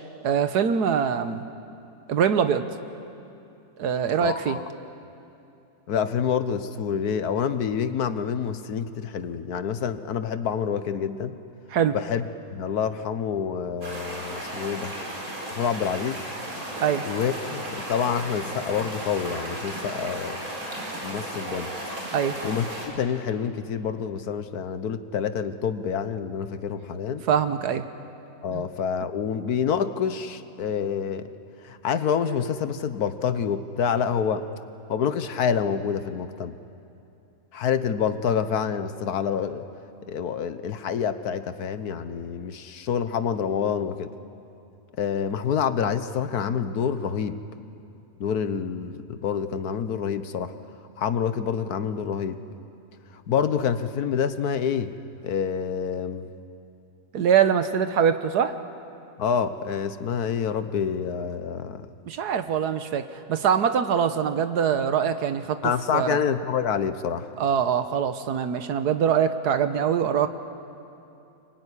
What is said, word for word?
آه فيلم آه ابراهيم الابيض، آه ايه رايك فيه؟ لا فيلم برضه اسطوري. ليه؟ اولا بيجمع ما بين ممثلين كتير حلوين. يعني مثلا انا بحب عمرو واكد جدا، حلو. بحب الله يرحمه آه، اسمه ايه ده، محمود عبد العزيز. ايوه. وطبعا احمد السقا برضه قوي، يعني احمد السقا ممثل جامد. ايوه. وممثلين تانيين حلوين كتير برضه، بس انا مش يعني دول الثلاثه التوب يعني اللي انا فاكرهم حاليا. فاهمك. ايوه. اه ف وبيناقش آه، عارف لو هو مش مسلسل بس بلطجي وبتاع، لا هو هو بيناقش حاله موجوده في المجتمع، حاله البلطجه فعلا، بس على الحقيقه بتاعتها، فاهم يعني، مش شغل محمد رمضان وكده. آه، محمود عبد العزيز الصراحه كان عامل دور رهيب، دور ال... برضه كان عامل دور رهيب الصراحه. عمرو واكد برضه كان عامل دور رهيب. برضه كان في الفيلم ده اسمها ايه اه, اللي هي اللي مثلت حبيبته، صح؟ آه آه، اسمها ايه يا ربي آه، مش عارف والله، مش فاكر. بس عامة خلاص انا بجد رايك يعني خدته انا انصحك في يعني تتفرج عليه بصراحه. اه اه خلاص تمام ماشي. انا بجد رايك عجبني قوي، وارائك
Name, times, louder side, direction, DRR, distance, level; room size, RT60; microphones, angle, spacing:
voice 1, 0.2-1.4 2.1-2.7 3.8-4.6 11.7-12.0 16.8-17.0 22.1-22.4 27.3-27.8 28.5-28.6 57.1-58.5 62.1-66.2 67.4-70.3, right 8 dB, 80° right, 10 dB, 1.6 m, -23 dB
voice 2, 4.2-4.6 5.9-11.3 11.9-14.9 15.6-16.2 17.1-20.4 21.0-21.7 22.4-27.2 28.4-31.3 31.6-34.4 34.9-36.6 37.5-39.6 40.1-44.1 45.0-47.4 48.2-50.5 51.0-52.4 53.3-54.9 55.2-56.3 59.2-61.9 65.6-67.3, left 7 dB, 70° left, 11 dB, 1.5 m, -27 dB
Water Canyon Stream, 13.8-22.9, right 1 dB, 60° right, 4.7 m, -35 dB
25.5 x 22.5 x 9.9 m, 2.7 s
omnidirectional pair, 1.7 m